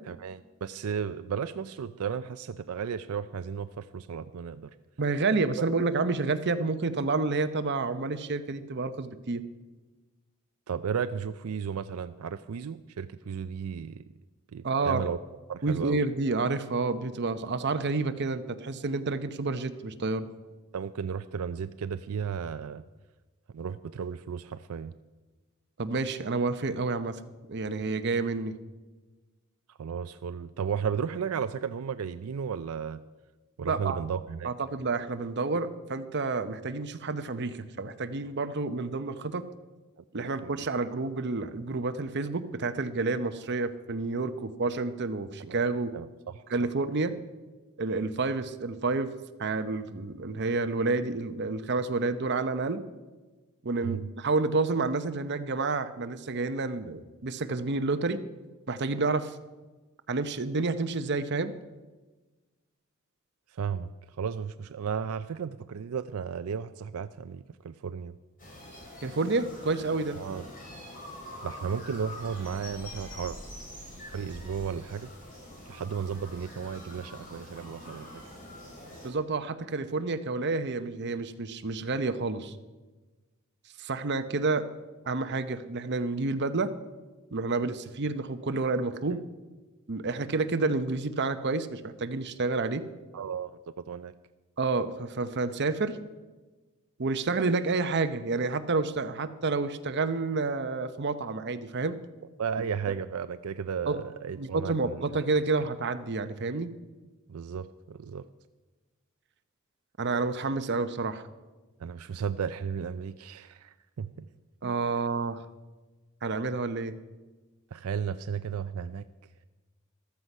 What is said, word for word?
تمام، بس بلاش مصر والطيران، حاسة هتبقى غالية شوية واحنا عايزين نوفر فلوس على قد ما نقدر. ما هي غاليه، بس انا بقول لك عمي شغال فيها، فممكن يطلعنا اللي هي تبع عمال الشركه دي، بتبقى ارخص بكتير. طب ايه رأيك نشوف ويزو مثلا؟ عارف ويزو؟ شركة ويزو دي بتعمل اه، عروض ويز حلوة اير قوي. دي عارفها، اه بتبقى اسعار غريبه كده، انت تحس ان انت راكب سوبر جيت مش طياره. ده ممكن نروح ترانزيت كده فيها، هنروح بتراب الفلوس حرفيا. طب ماشي، انا موافق قوي عامه، يعني هي جايه مني. خلاص فل. طب واحنا بنروح هناك على سكن هم جايبينه، ولا ولا لا احنا اللي بندور أع- هناك؟ اعتقد لا، احنا بندور، فانت محتاجين نشوف حد في امريكا، فمحتاجين برضو من ضمن الخطط اللي احنا نخش على جروب الجروبات الفيسبوك بتاعت الجاليه المصريه في نيويورك وفي واشنطن وفي شيكاغو تمام، وفي صح صح. كاليفورنيا. ال- الفايف الفايف اللي هي الولايه دي، ال- الخمس ولايات دول على الاقل. مم. ونحاول نتواصل مع الناس اللي هناك. يا جماعه احنا لسه جايين لنا، لسه كاسبين اللوتري، محتاجين نعرف هنمشي الدنيا هتمشي ازاي، فاهم؟ فاهمك، خلاص مفيش مشكلة. انا على فكرة انت فكرتني دلوقتي، انا ليا واحد صاحبي قاعد في امريكا في كاليفورنيا. كاليفورنيا كويس قوي ده. اه، ده احنا ممكن نروح نقعد معاه مثلا حوالي اسبوع ولا حاجة، لحد ما نظبط دنيتنا وهو يجيب لنا شقة كويسة جنب مصر ولا حاجة. بالظبط، هو حتى كاليفورنيا كولاية هي مش هي مش مش مش غالية خالص. فاحنا كده أهم حاجة إن احنا نجيب البدلة، نروح نقابل السفير، ناخد كل ورق المطلوب. احنا كده كده الإنجليزي بتاعنا كويس، مش محتاجين نشتغل عليه. اه نظبطه هناك. اه ف- ف- فنسافر ونشتغل هناك أي حاجة، يعني حتى لو اشتغل حتى لو اشتغلنا في مطعم عادي، فاهم؟ والله اي حاجة فعلا، كده كده. بالظبط، اي دي شغلانة فترة هتكون. مؤقتة كده كده وهتعدي، يعني فاهمني؟ بالظبط بالظبط. أنا أنا متحمس أوي بصراحة. انا مش مصدق الحلم الامريكي. آه، هنعملها ولا إيه؟ تخيل نفسنا كده واحنا هناك،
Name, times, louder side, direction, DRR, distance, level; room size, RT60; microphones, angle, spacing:
voice 1, 0.1-4.7 5.6-5.7 10.7-14.0 14.5-15.2 15.5-16.0 20.7-22.8 23.5-24.9 29.7-33.0 33.6-34.5 40.2-40.7 45.4-45.7 45.9-46.4 53.8-54.0 63.5-68.2 70.2-70.5 71.4-73.4 74.1-75.1 75.7-78.2 93.1-93.6 93.9-94.1 102.4-105.0 107.3-108.3 111.8-114.3 114.6-114.7 117.7-119.0, right 7 dB, 85° right, 12 dB, 0.4 m, -34 dB
voice 2, 5.0-9.4 14.6-15.0 15.6-20.2 25.8-27.2 27.5-28.5 33.6-34.0 34.4-39.4 40.1-45.9 46.5-47.1 47.8-49.1 49.4-52.8 53.6-58.2 58.7-59.3 60.1-61.5 69.0-70.2 79.0-82.5 83.8-84.6 85.1-86.7 87.3-89.2 89.9-92.8 94.6-96.0 97.0-101.9 103.9-104.0 104.4-106.7 110.0-111.3 114.6-115.4 116.2-116.9, right 3 dB, 55° right, 10 dB, 0.8 m, -29 dB
sound 1, 68.4-79.1, left 1 dB, 40° left, 4.2 m, -45 dB
14.0 x 13.0 x 5.4 m, 1.2 s
head